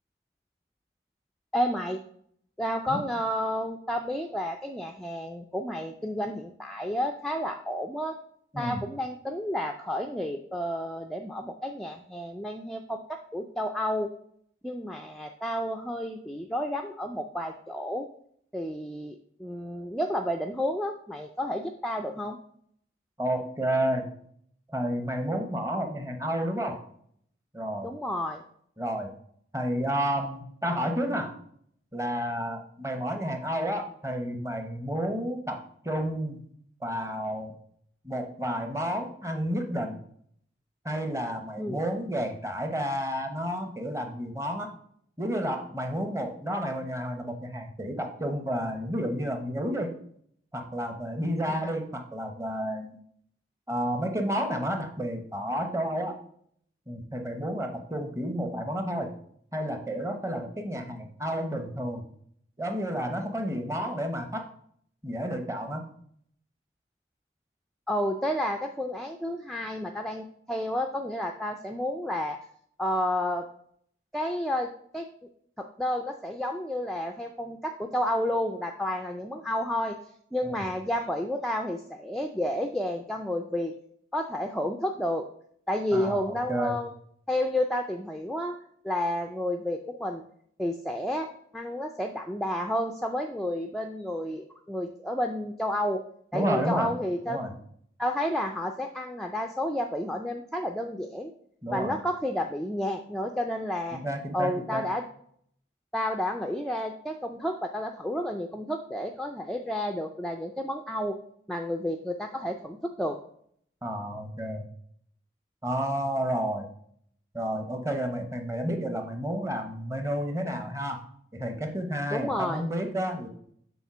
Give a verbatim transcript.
Ê mày, tao có ngờ, tao biết là cái nhà hàng của mày kinh doanh hiện tại á, khá là ổn á. Tao Ừ. cũng đang tính là khởi nghiệp ờ, để mở một cái nhà hàng mang theo phong cách của châu Âu. Nhưng mà tao hơi bị rối rắm ở một vài chỗ. Thì ừm, nhất là về định hướng á, mày có thể giúp tao được không? Ok, thì mày muốn mở một nhà hàng Âu đúng không? Rồi, Đúng rồi. rồi. Thì um, tao hỏi trước nè, là mày mở nhà hàng Âu á thì mày muốn tập trung vào một vài món ăn nhất định, hay là mày Ừ. muốn dàn trải ra nó kiểu làm nhiều món á? Giống như là mày muốn một đó, mày một nhà mày là một nhà hàng chỉ tập trung về ví dụ như là mì Ý đi, hoặc là về pizza đi, hoặc là về ờ, mấy cái món nào mà nó đặc biệt ở châu Âu á. Ừ, thì mày muốn là tập trung chỉ một vài món đó thôi, hay là kiểu đó sẽ là một cái nhà hàng Âu bình thường, giống như là nó sẽ có nhiều món để mà khách dễ lựa chọn á? Ừ, thế là cái phương án thứ hai mà tao đang theo á, có nghĩa là tao sẽ muốn là ờ, cái ờ, cái thực đơn nó sẽ giống như là theo phong cách của châu Âu luôn, là toàn là những món Âu thôi, nhưng mà Ừ. gia vị của tao thì sẽ dễ dàng cho người Việt có thể thưởng thức được. Tại vì À, thường ok. tao ờ, theo như tao tìm hiểu á, là người Việt của mình thì sẽ ăn nó sẽ đậm đà hơn so với người bên người người ở bên châu Âu. Tại Đúng người rồi, đúng châu rồi, Âu thì đúng tao rồi, tao thấy là họ sẽ ăn là đa số gia vị họ nêm khá là đơn giản, đúng và rồi. nó có khi là bị nhạt nữa, cho nên là Chính xác, chính xác, ừ, chính tao xác. đã tao đã nghĩ ra cái công thức và tao đã thử rất là nhiều công thức để có thể ra được là những cái món Âu mà người Việt người ta có thể thưởng thức được. À, ok. À, rồi, rồi, ok rồi. Mày, mày mày đã biết rồi là mày muốn làm menu như thế nào ha. Thì, thì cái thứ hai Đúng mà tao rồi. muốn biết á,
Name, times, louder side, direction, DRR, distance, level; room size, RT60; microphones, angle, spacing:
voice 1, 1.5-2.0 2.6-8.1 8.6-13.0 13.3-14.1 14.6-18.1 18.5-19.1 19.4-22.4 27.8-28.4 41.6-41.8 67.9-72.4 72.8-73.4 74.1-75.0 75.6-80.0 80.3-83.7 84.1-85.3 85.7-86.9 87.3-88.5 88.8-90.2 90.6-91.3 91.5-96.0 96.3-97.4 98.0-101.3 101.7-104.0 104.3-105.1 105.9-111.2 111.5-113.2 122.1-122.6, left 1 dB, ahead, 2 dB, 0.3 m, -31 dB
voice 2, 23.2-24.1 24.7-26.8 27.5-27.9 28.8-29.1 29.5-31.3 31.9-36.4 36.8-37.5 38.0-40.0 40.8-44.7 45.2-49.9 50.5-53.0 53.7-56.1 56.9-59.1 59.5-62.0 62.6-64.5 65.0-65.9 80.5-80.6 85.9-86.8 96.3-96.9 97.3-97.5 101.6-102.0 103.9-104.9 113.8-114.6 115.6-116.7 117.3-121.0 121.3-123.3, equal, 15° right, 5 dB, 0.8 m, -31 dB
7.1 x 3.6 x 6.0 m, 0.65 s
head